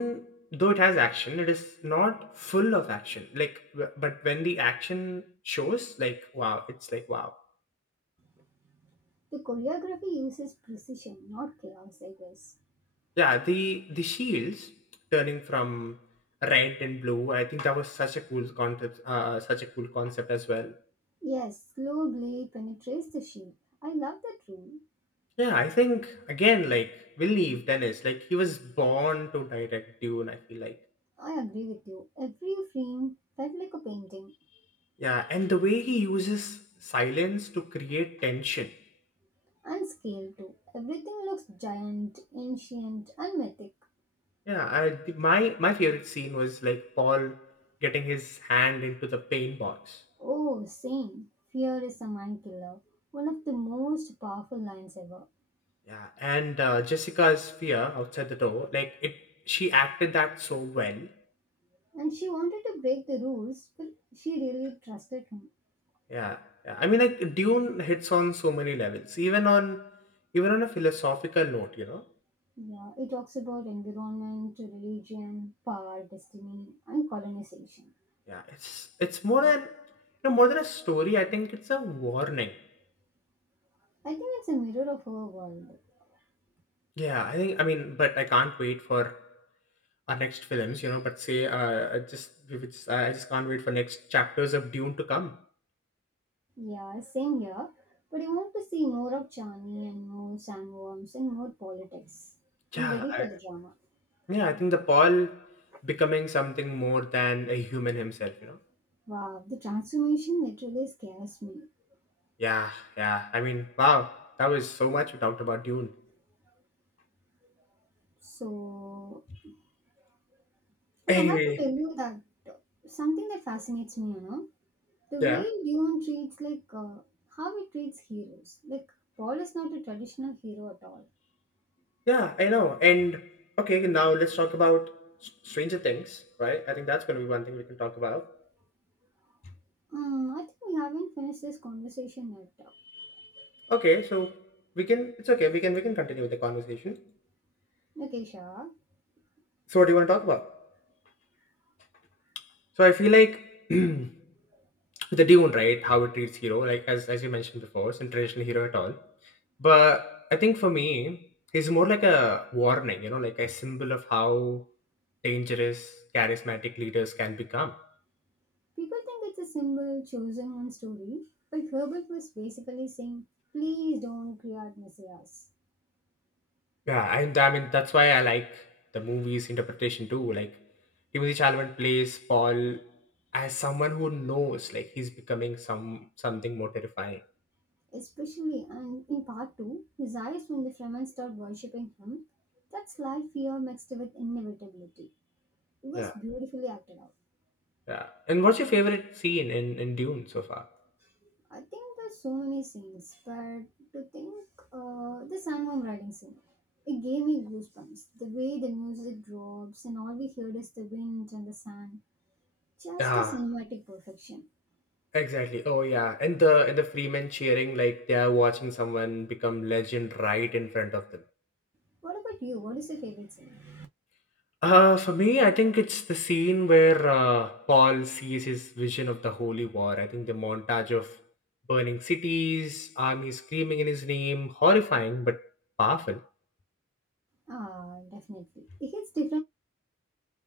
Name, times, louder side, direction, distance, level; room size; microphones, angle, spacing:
voice 1, 0.0-7.4 13.2-14.7 15.1-16.0 16.4-20.7 25.4-30.8 35.0-38.8 44.5-47.5 47.8-50.0 55.9-61.1 66.1-70.0 70.3-72.0 78.3-79.9 80.2-82.6 87.0-89.3 90.1-95.4 102.7-103.3 104.3-105.5 105.8-108.6 112.4-115.9 121.1-121.6 125.2-125.5 132.1-133.3 133.6-135.1 135.4-138.3 142.9-144.4 144.8-147.0 149.7-150.6 152.8-154.2 155.0-159.1 159.6-161.3 161.5-164.6 165.2-167.8 176.9-178.7 178.9-180.6 181.1-182.9 183.3-187.2 195.9-196.1 197.9-200.7 213.0-213.4 215.1-221.2 224.6-231.2 231.7-235.5 235.8-236.2, left 2 dB, 35° left, 0.5 m, -26 dB
voice 2, 9.3-12.4 21.2-23.5 23.8-24.8 31.2-34.3 39.6-43.7 50.2-52.8 53.1-55.2 61.9-65.5 72.6-77.9 84.0-85.8 96.6-97.7 98.1-102.1 102.7-103.7 109.1-111.7 118.2-119.5 121.1-122.6 122.8-124.5 125.1-127.0 127.4-128.9 129.2-131.1 139.9-142.5 148.0-148.7 168.8-171.3 171.5-173.2 173.5-175.3 187.9-192.2 192.7-195.1 195.8-197.1 201.5-204.4 204.7-206.4 206.9-212.0 212.8-214.5 222.0-223.9 237.5-239.4, right 1 dB, 15° right, 1.4 m, -35 dB
3.4 x 2.4 x 3.3 m
head